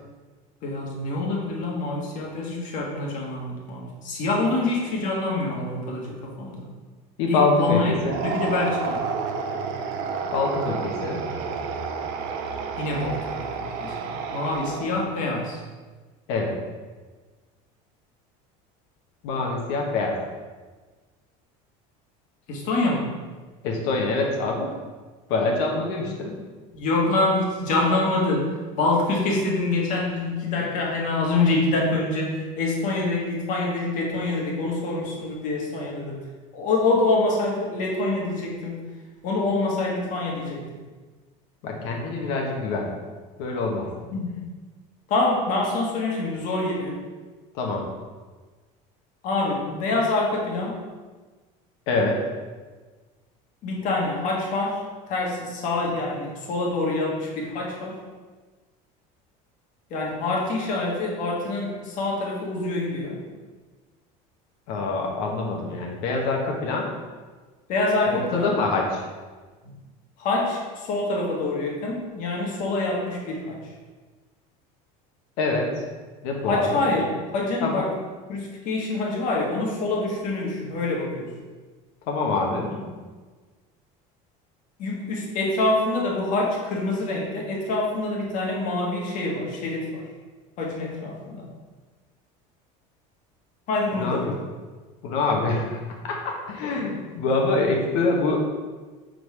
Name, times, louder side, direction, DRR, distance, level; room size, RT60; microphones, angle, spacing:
voice 1, 0.6-6.6 7.2-9.0 12.8-15.6 22.5-23.1 26.7-36.2 36.5-38.8 39.2-40.8 44.1-44.4 45.1-47.0 49.2-50.8 53.6-54.8 55.1-58.0 59.9-63.2 67.7-68.5 70.2-73.6 76.4-77.9 78.3-81.3 82.7-82.8 84.8-90.0 90.6-91.4 93.7-94.3, left 2 dB, 50° left, -2 dB, 1.4 m, -26 dB
voice 2, 7.2-8.2 10.3-11.2 16.3-16.5 19.2-20.2 23.6-24.7 25.3-26.3 41.6-42.9 43.4-43.9 47.5-47.8 51.9-52.2 64.7-66.9 68.1-69.0 75.4-75.8 76.2-76.8 77.6-77.8 82.1-82.7 93.9-94.4 95.0-98.4, left 3 dB, 75° left, 0 dB, 1.2 m, -25 dB
Beast roar, 8.0-15.2, right 5 dB, 65° right, 0.6 m, -30 dB
4.9 x 3.9 x 4.8 m, 1.4 s
cardioid pair, 150°, 17 cm